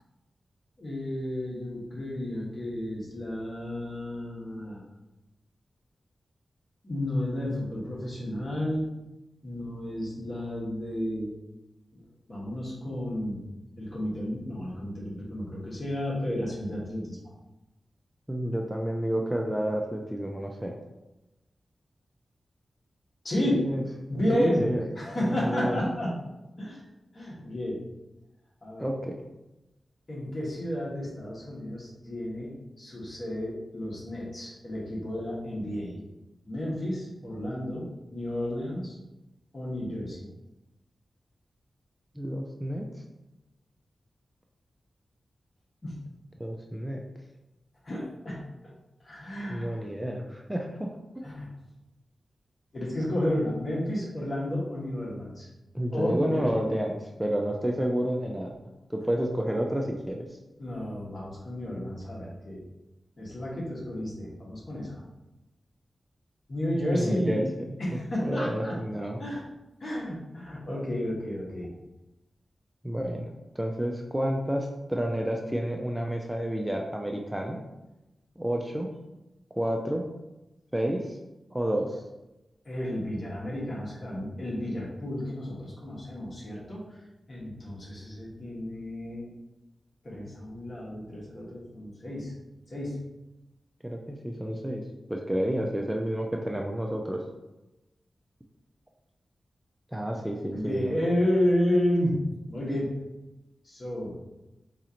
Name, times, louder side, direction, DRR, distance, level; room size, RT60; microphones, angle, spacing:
voice 1, 0.8-4.8 6.8-8.9 9.4-11.3 11.9-12.0 12.3-13.5 13.8-17.2 23.2-23.6 24.1-26.1 26.6-26.8 27.1-27.8 28.6-28.9 30.1-36.0 36.5-38.9 39.5-40.3 45.8-46.0 47.8-48.4 49.0-49.8 51.2-51.5 52.7-55.5 55.9-56.5 60.6-62.6 63.2-65.0 66.5-67.4 67.8-68.8 69.2-69.4 69.8-71.7 82.6-86.8 87.3-89.3 90.0-92.3 92.7-93.0 100.5-102.2 102.5-103.0 103.6-104.2, left 1 dB, 50° left, -5 dB, 1.3 m, -31 dB
voice 2, 18.3-20.7 23.5-23.8 24.1-24.8 25.3-25.8 28.8-29.1 42.2-42.9 46.4-47.0 49.5-50.9 55.7-58.5 58.9-60.3 66.9-67.4 67.9-69.2 72.8-73.3 73.6-77.6 78.4-78.9 79.5-80.0 80.7-81.2 81.5-82.0 93.8-94.8 95.1-97.2 99.9-100.9, equal, 5° right, 1 dB, 0.4 m, -30 dB
4.1 x 2.5 x 2.9 m, 0.98 s
wide cardioid pair, 85°, 0 cm